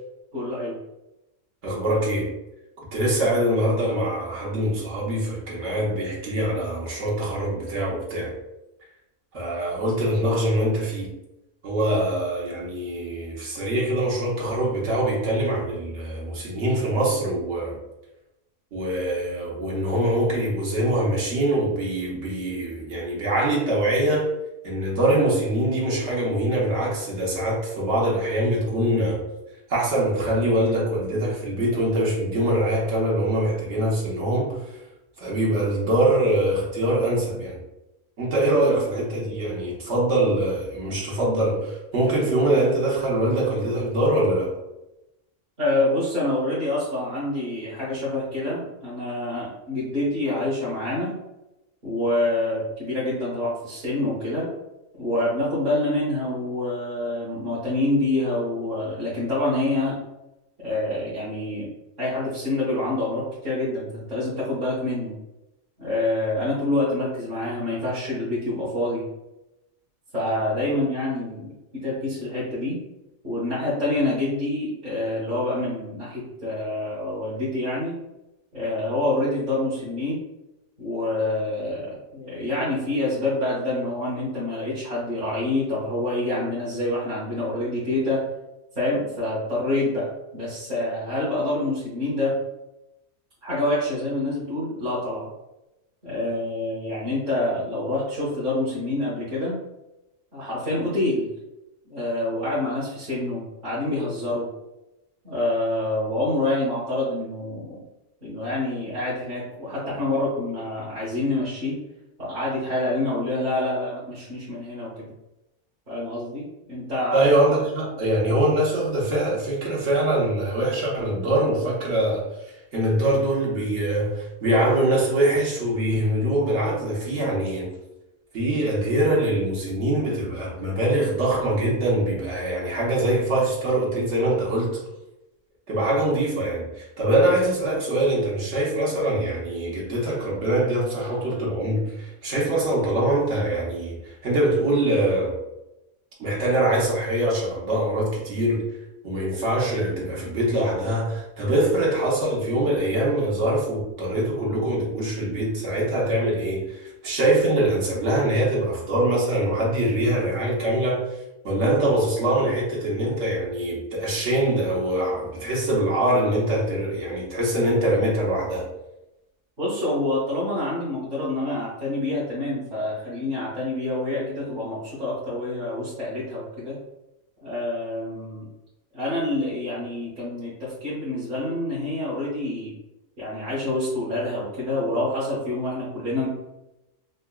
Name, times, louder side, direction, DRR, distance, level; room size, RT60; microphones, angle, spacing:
voice 1, 0.3-0.8 38.6-38.8 45.6-51.1 51.8-54.5 55.0-60.0 60.6-61.7 62.0-65.2 65.8-69.0 70.1-72.8 73.2-78.0 78.5-80.2 80.8-88.2 88.7-92.4 93.4-95.3 96.0-99.6 100.3-101.3 101.9-104.5 105.2-107.8 108.2-111.8 112.2-115.1 115.9-117.2 169.6-176.8 177.4-178.5 178.9-182.7 183.2-186.3, left 1 dB, 40° right, -10 dB, 1.3 m, -27 dB
voice 2, 1.6-2.3 2.9-8.4 9.3-11.1 11.6-17.8 18.7-24.3 24.6-29.2 29.7-34.8 35.2-37.6 38.2-44.5 117.1-122.3 122.7-127.7 128.3-134.8 135.7-145.3 146.2-148.6 149.0-161.2 161.4-168.7, right 1 dB, 60° right, -4 dB, 1.3 m, -23 dB
5.1 x 2.2 x 2.2 m, 0.93 s
omnidirectional pair, 1.4 m